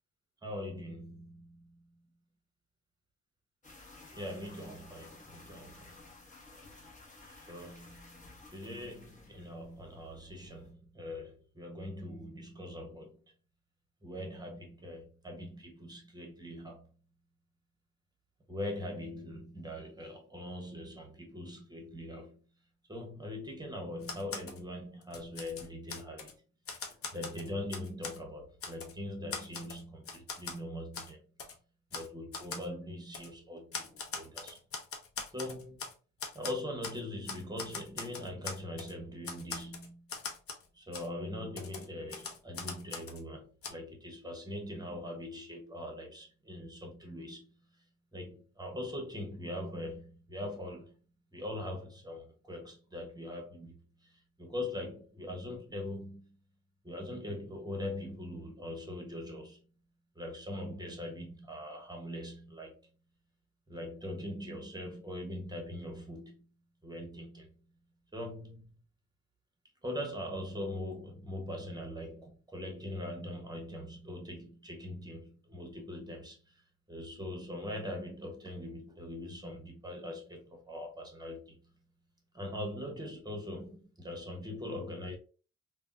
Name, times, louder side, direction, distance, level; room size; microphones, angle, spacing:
voice 1, 0.4-2.0 4.1-6.0 7.2-13.2 14.0-16.9 18.5-22.4 22.9-26.4 26.8-31.2 31.9-34.6 35.3-35.9 36.3-40.1 40.7-47.5 48.1-50.9 51.3-56.4 56.8-59.6 60.1-62.8 63.7-66.5 66.8-67.5 68.1-68.8 69.8-76.6 76.9-81.6 82.3-85.1, left 1 dB, 15° right, 0.9 m, -42 dB
sound 1, 3.6-10.7, left 3 dB, 25° left, 1.0 m, -55 dB
Typewriter, 24.0-24.6 25.0-26.3 26.7-28.2 28.6-28.9 29.3-30.6 30.9-31.1 31.4-31.5 31.9-32.1 32.3-32.7 33.1-33.3 33.7-35.9 36.2-37.0 37.3-38.9 39.2-40.7 40.9-41.1 41.6-43.2 43.6-43.7, left 5 dB, 50° left, 0.7 m, -41 dB
3.4 x 2.2 x 2.5 m
cardioid pair, 90°, 30 cm